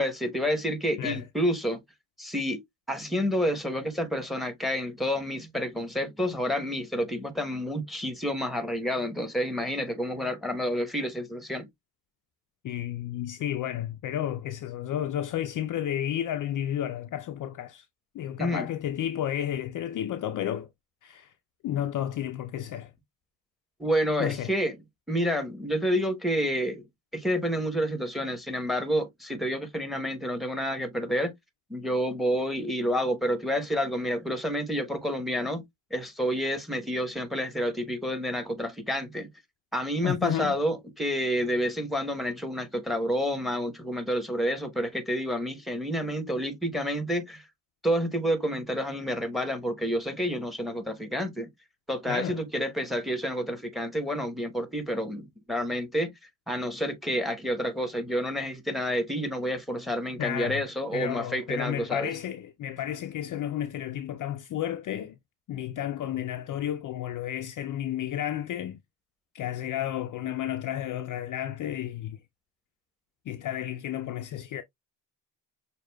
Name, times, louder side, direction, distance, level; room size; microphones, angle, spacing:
voice 1, 0.0-1.8 2.2-2.6 2.9-11.7 18.4-18.7 23.8-24.7 25.1-26.8 27.1-31.3 31.7-35.6 35.9-39.3 39.7-47.4 47.8-51.5 51.9-56.1 56.5-62.1, equal, ahead, 1.0 m, -29 dB
voice 2, 12.6-17.9 18.1-20.7 21.0-21.3 21.6-22.9 24.2-24.5 40.0-40.6 52.1-52.4 60.2-60.6 60.9-65.2 65.5-68.8 69.3-72.2 73.3-74.6, left 11 dB, 45° left, 0.5 m, -32 dB
6.5 x 2.3 x 2.2 m
supercardioid pair, 85°, 46 cm